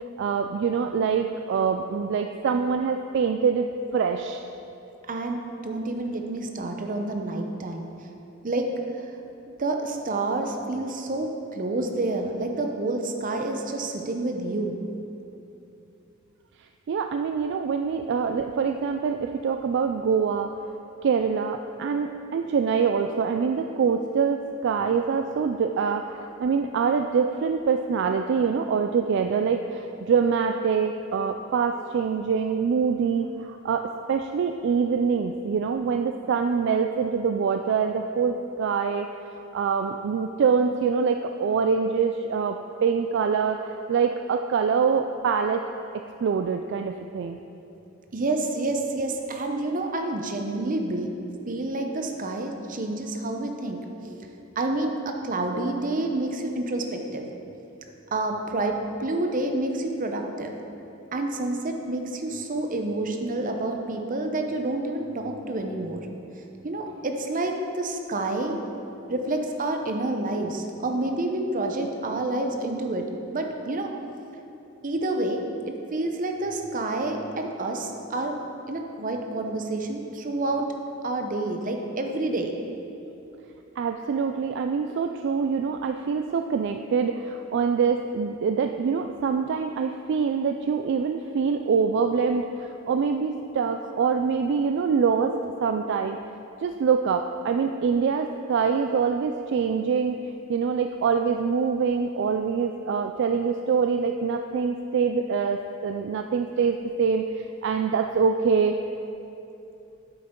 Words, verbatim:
uh, you know like uh, like someone has painted it fresh. And don't even get me started on the night time. Like, the stars feel so close there. Like the whole sky is just sitting with you. Yeah, I mean, you know, when we, uh, like, for example, if we talk about Goa, Kerala, and and Chennai also, I mean, the coastal skies are so, di- uh, I mean, are a different personality, you know, altogether, like dramatic, uh, fast changing, moody, uh, especially evenings, you know, when the sun melts into the water and the whole sky um, turns, you know, like orangish, uh, pink color, like a color palette exploded kind of a thing. Yes, yes, yes. And you know, I genuinely be- feel like the sky changes how we think. I mean, a cloudy day makes you introspective, a bright blue day makes you productive, and sunset makes you so emotional about people that you don't even talk to anymore. You know, it's like the sky reflects our inner lives, or maybe we project our lives into it. But you know, either way, it feels like the sky and us are in a quiet conversation throughout our day, like every day. Absolutely. I mean, so true. You know, I feel so connected on this that, you know, sometimes I feel that you even feel overwhelmed or maybe stuck or maybe, you know, lost sometime. Just look up. I mean, India's sky is always changing, you know, like always moving, always uh, telling a story, like nothing stays, uh, nothing stays the same, and that's okay.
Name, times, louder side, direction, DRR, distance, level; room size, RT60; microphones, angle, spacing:
voice 1, 0.2-3.7 3.9-4.4 16.9-20.5 21.0-39.1 39.5-45.6 46.2-47.4 83.8-96.2 96.6-100.2 100.5-108.7, right 6 dB, 60° right, 5 dB, 0.3 m, -25 dB
voice 2, 5.1-7.9 8.4-8.7 9.6-14.7 17.9-18.0 48.1-51.1 51.5-54.3 54.6-57.2 58.1-60.5 61.1-66.1 66.6-68.6 69.1-73.9 74.8-75.4 75.9-78.4 78.7-80.6 81.0-82.5, right 2 dB, 40° right, 3 dB, 0.8 m, -28 dB
9.1 x 7.8 x 3.8 m, 2.8 s
head